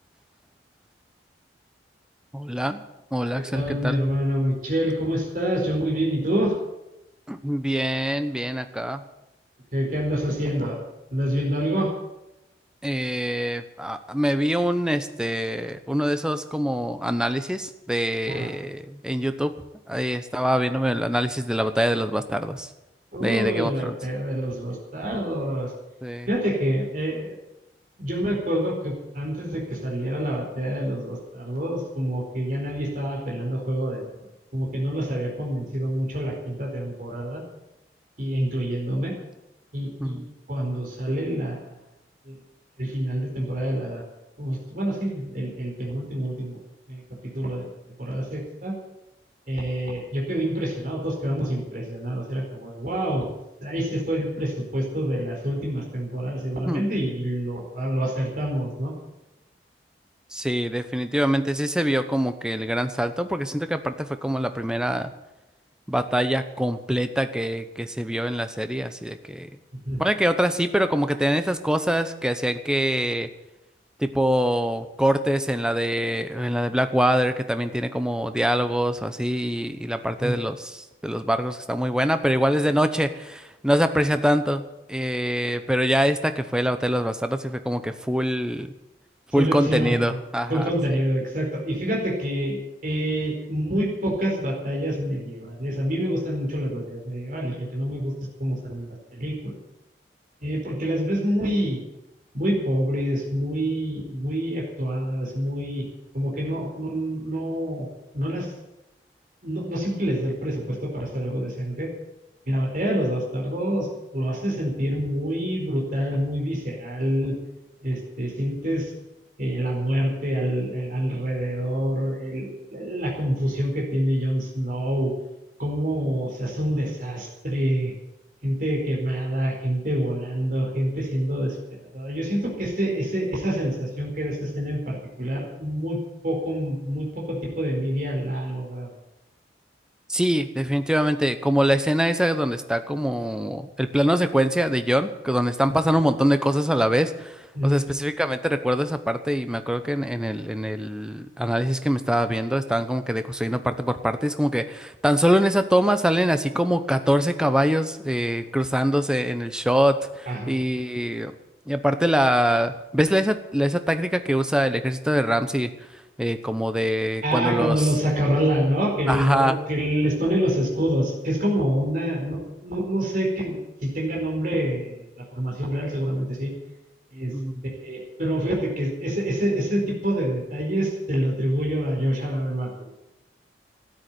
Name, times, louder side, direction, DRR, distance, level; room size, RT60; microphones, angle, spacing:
voice 1, 2.3-2.8 3.1-4.0 7.3-9.0 12.8-19.5 19.9-22.7 23.2-24.0 26.0-26.3 40.0-40.3 56.7-56.9 60.3-65.1 65.9-69.5 70.0-73.3 74.0-84.6 84.9-88.7 89.3-90.7 140.1-147.3 147.6-161.3 161.7-165.7 166.2-167.9 169.1-169.6 177.3-177.5, equal, 5° right, 9 dB, 0.8 m, -24 dB
voice 2, 3.4-6.6 9.7-10.8 11.1-11.9 18.3-18.5 23.1-25.7 26.3-27.3 28.0-34.0 34.5-37.4 38.2-39.1 39.7-40.2 40.5-41.6 42.2-42.3 42.8-44.0 44.4-46.6 46.9-47.7 48.0-48.7 49.5-53.3 53.6-58.9 69.8-70.0 80.2-80.3 89.3-90.2 90.5-98.1 98.4-99.6 100.4-101.8 102.3-105.9 106.1-107.9 108.1-108.5 109.4-111.9 112.5-113.9 114.1-117.4 117.8-118.9 119.4-125.1 125.6-127.9 128.4-138.9 145.6-145.7 147.5-147.8 160.3-160.5 167.2-175.1 175.4-176.5 177.1-177.3 177.6-182.9, equal, 50° right, -1 dB, 4.5 m, -26 dB
13.0 x 9.6 x 9.3 m, 0.94 s
head